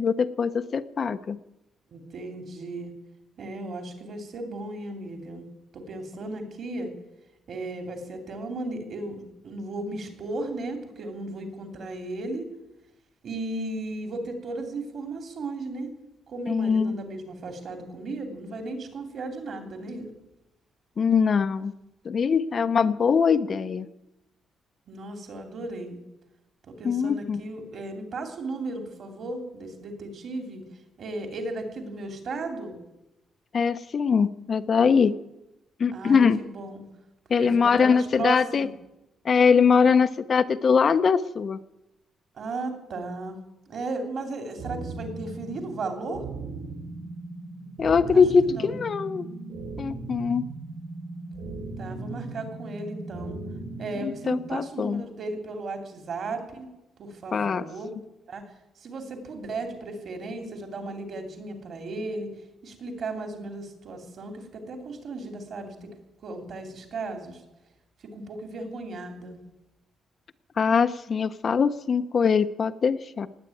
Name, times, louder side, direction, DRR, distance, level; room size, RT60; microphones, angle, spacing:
voice 1, 0.0-1.4 16.5-17.0 21.0-21.7 22.0-23.9 26.8-27.4 33.5-35.1 35.8-36.4 37.3-38.7 39.2-41.6 47.8-49.3 49.8-50.4 54.0-55.0 57.3-57.7 70.6-73.3, left 6 dB, 35° left, 12 dB, 0.5 m, -22 dB
voice 2, 1.9-2.9 3.4-5.4 5.7-6.9 7.5-9.1 9.4-12.4 13.2-15.9 16.3-20.1 24.9-26.0 26.7-30.6 31.0-32.8 35.9-36.8 37.4-38.7 42.3-43.4 43.7-46.2 48.1-48.8 51.8-53.4 53.8-56.7 57.0-57.9 58.3-58.4 58.8-62.3 62.6-65.9 66.2-67.4 68.0-69.4, right 2 dB, 50° right, 5 dB, 3.0 m, -35 dB
sound 1, 44.6-54.6, right 3 dB, 85° right, 7.1 m, -38 dB
18.0 x 8.8 x 9.1 m, 0.93 s
cardioid pair, 160°, 0 cm